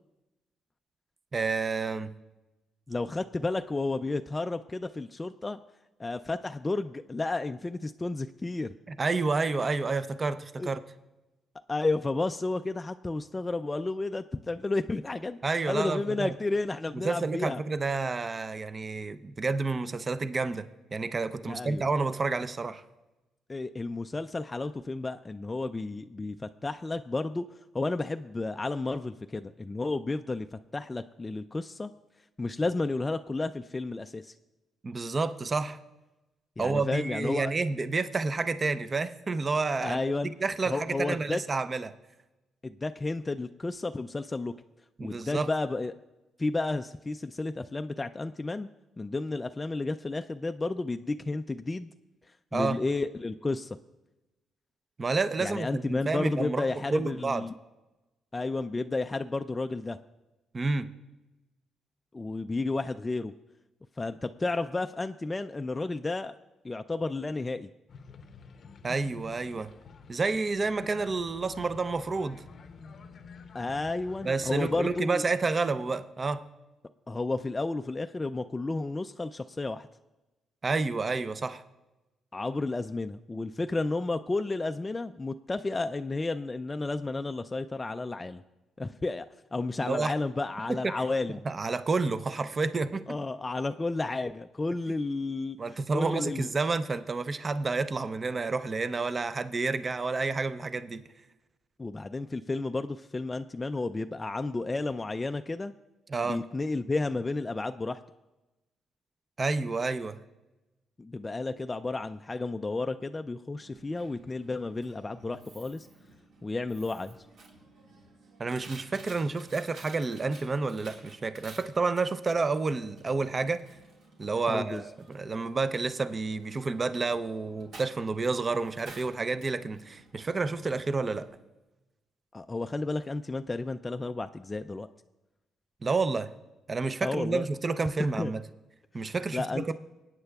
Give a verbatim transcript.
آم، لو خدت بالك وهو بيتهرب كده في الشرطة، آه، فتح درج لقى انفينيتي ستونز كتير. ايوه ايوه ايوه ايوه، افتكرت افتكرت. ايوه، فبص هو كده حتى واستغرب وقال لهم ايه ده، انتوا بتعملوا ايه بالحاجات دي؟ ايوه، قالوا لا ده لا في منها افتكرت. كتير هنا، احنا بنلعب مسلسل ميك على فكره بيها. ده يعني بجد من المسلسلات الجامده، يعني كان- كنت مستمتع ايوه. وانا بتفرج عليه الصراحه. المسلسل حلاوته فين بقى؟ ان هو بي بيفتح لك برضو. هو انا بحب عالم مارفل في كده، ان هو بيفضل يفتح لك للقصة، مش لازم أن يقولها لك كلها في الفيلم الاساسي. بالظبط صح. يعني هو بي فاهم يعني يعني هو. ايه بي- بيفتح لحاجه تاني، فاهم اللي هو انا بديك ايوه، داخله هو لحاجه هو تانيه انا لسه اداك هعملها. اداك هنت للقصة في مسلسل لوكي. واداك بالظبط. بقى, بقى في بقى في سلسلة افلام بتاعت انتي مان، من ضمن الافلام اللي جت في الاخر ديت برضو بيديك هنت جديد اه، للايه للقصة. ما لا- لازم يعني انتي الفيلم مان فاهم برضو يبقى بيبدأ مربط يحارب كله ال... ببعض. ايوه، بيبدأ يحارب برضو الراجل ده، امم. وبيجي واحد غيره. فانت بتعرف بقى في انتي مان ان الراجل ده يعتبر لا نهائي. ايوه ايوه، زي زي ما كان الاسمر ده المفروض. ايوه، بس هو لوك- لوكي بقى برضو. ساعتها غلبه بقى، اه. هو في الاول وفي الاخر هم كلهم نسخة لشخصية واحدة ايوه ايوه صح. عبر الازمنة. والفكرة ان هم كل الازمنة متفقة ان هي ان, إن انا لازم انا اللي اسيطر على العالم. او مش اللي على هو العالم بقى، على العوالم. على كله حرفيا. اه، على كل حاجة، كل ال... ما انت طالما كل ماسك ال... الزمن، فانت ما فيش حد هيطلع من هنا يروح لهنا، ولا حد يرجع، ولا اي حاجه من الحاجات دي. وبعدين في الفيلم برضو، في فيلم انتي مان، هو بيبقى عنده آلة معينة كده اه، بيتنقل بيها ما بين الأبعاد براحته. ايوه ايوه. بيبقى آلة كده عبارة عن حاجة مدورة كده، بيخش فيها ويتنقل بيها ما بين الأبعاد براحته خالص، ويعمل اللي هو عايزه. انا مش مش فاكر انا شفت اخر حاجه للانتي مان ولا لا، مش فاكر. انا فاكر طبعا ان انا شفت انا اول اول حاجه، اللي هو أول جزء. لما بقى كان لسه بي بيشوف البدله واكتشف انه بيصغر ومش عارف ايه والحاجات دي، لكن مش فاكر انا شفت الاخير ولا لا. هو خلي بالك انتي مان تقريبا ثلاث أربع أجزاء دلوقتي. لا والله، انا مش اه فاكر والله انا والله. شفت له كام فيلم عامه. مش فاكر شفت لا له أنت كام.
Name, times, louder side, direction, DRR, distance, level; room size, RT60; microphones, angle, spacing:
voice 1, 1.3-2.1 8.9-10.8 15.4-16.3 17.0-22.8 34.8-35.8 36.6-40.0 40.4-41.9 45.0-45.5 52.5-52.8 55.0-57.4 60.5-60.9 68.8-69.7 70.1-72.4 74.2-76.4 80.6-81.6 89.8-90.1 90.8-90.9 91.5-93.0 95.6-101.0 106.1-106.4 109.4-110.2 118.4-123.6 124.2-131.3 135.8-136.3 136.7-138.4 138.9-139.7, right 3 dB, 35° right, 12 dB, 0.5 m, -30 dB
voice 2, 2.9-5.6 6.0-8.7 10.6-10.7 11.7-15.4 15.7-17.6 21.4-21.8 23.5-27.5 27.7-31.9 32.4-34.3 36.6-37.5 39.8-40.3 40.6-41.4 42.6-44.5 45.0-45.9 46.4-48.7 49.0-51.9 52.5-53.8 55.4-57.5 58.3-60.0 62.1-63.3 64.0-66.4 66.6-67.7 73.5-75.2 77.1-79.9 82.3-88.4 88.8-91.4 93.1-96.5 101.8-105.7 106.2-108.0 111.0-115.9 116.4-117.2 124.5-124.8 132.3-134.9 137.0-137.5 138.2-138.3 139.0-139.7, left 3 dB, 20° left, 7 dB, 0.3 m, -32 dB
sound 1, 67.9-75.0, left 4 dB, 50° left, 0.6 m, -49 dB
Coin (dropping), 113.5-131.3, right 3 dB, 75° right, 1.8 m, -54 dB
23.0 x 8.9 x 2.3 m, 1.0 s
cardioid pair, 90°, 0 cm